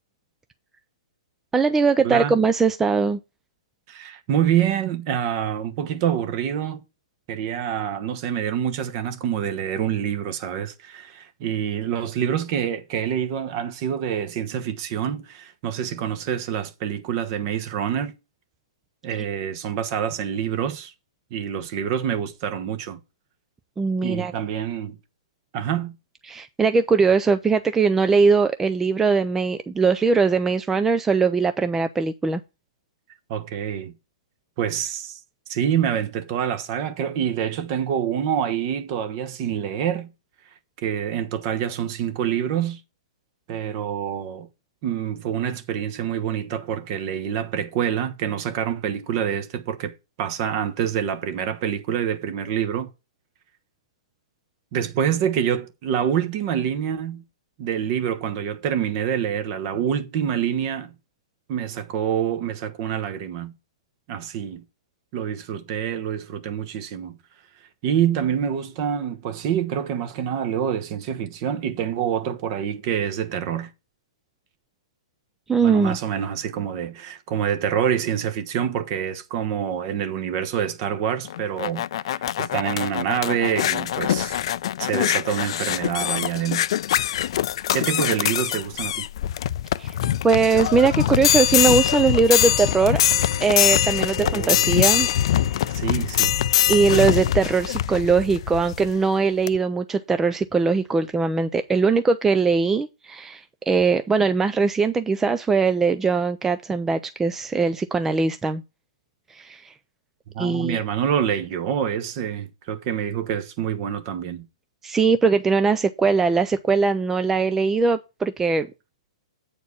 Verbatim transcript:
Hola Diego, ¿qué tal? Hola, ¿Cómo has estado? muy bien, ah, un poquito aburrido. Quería, no sé, me dieron muchas ganas como de leer un libro, ¿sabes? Y los libros que, que he leído han, han sido de ciencia ficción. No sé si conoces las películas de Maze Runner. Eh, son basadas en libros y los libros me gustaron mucho. Y Mira, también, ajá, mira qué curioso. Fíjate que yo no he leído el libro de Ma- los libros de Maze Runner, solo vi la primera película. ok. Pues sí, me aventé toda la saga, creo, y de hecho tengo uno ahí todavía sin leer, que en total ya son cinco libros, pero mm, fue una experiencia muy bonita porque leí la precuela, que no sacaron película de este porque pasa antes de la primera película y del primer libro. Después de que yo, la última línea del libro, cuando yo terminé de leerla, la última línea me sacó, me sacó una lágrima. Así, lo disfruté, lo disfruté muchísimo. Y también me gustan, pues sí, creo que más que nada leo de ciencia ficción y tengo otro por ahí que es de terror. Bueno, Mm, más o menos así como de, como de terror y ciencia ficción, porque es como en el universo de Star Wars, pero están en una nave y pues se desata una enfermedad ahí adentro. ¿Qué tipos de libros te gustan a ti? Pues mira qué curioso, sí me gustan los libros de terror, eh, también los de fantasía Sí, sí. y los de terror psicológico, aunque no he leído mucho terror psicológico últimamente. El único que leí, eh, bueno, el más reciente quizás fue el de John Katzenbach, que es el psicoanalista. Ah, mi Y hermano lo leyó ese, creo que me dijo que es muy bueno también. sí, porque tiene una secuela. La secuela no la he leído porque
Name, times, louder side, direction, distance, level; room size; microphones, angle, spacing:
voice 1, 1.5-3.2 23.8-24.3 26.3-32.4 75.5-76.0 89.8-90.0 90.2-93.0 93.4-95.1 96.7-108.6 109.3-109.7 110.4-110.8 114.8-118.7, right 4 dB, 10° right, 0.4 m, -21 dB
voice 2, 3.9-6.8 7.3-18.1 19.0-20.9 21.3-23.0 24.0-25.0 25.5-26.0 33.3-33.9 34.6-35.2 35.5-40.1 40.8-42.8 43.5-44.5 44.8-49.9 50.2-52.9 54.7-57.2 57.6-60.9 61.5-63.5 64.1-64.6 65.1-67.2 67.8-73.7 75.6-81.8 82.4-84.4 84.8-86.7 87.7-89.1 94.2-94.7 95.7-96.4 110.3-114.5, right 9 dB, 40° right, 1.1 m, -26 dB
sound 1, 81.3-98.9 99.5-99.6, left 11 dB, 60° left, 0.4 m, -23 dB
8.3 x 4.4 x 7.0 m
hypercardioid pair, 140°, 3 cm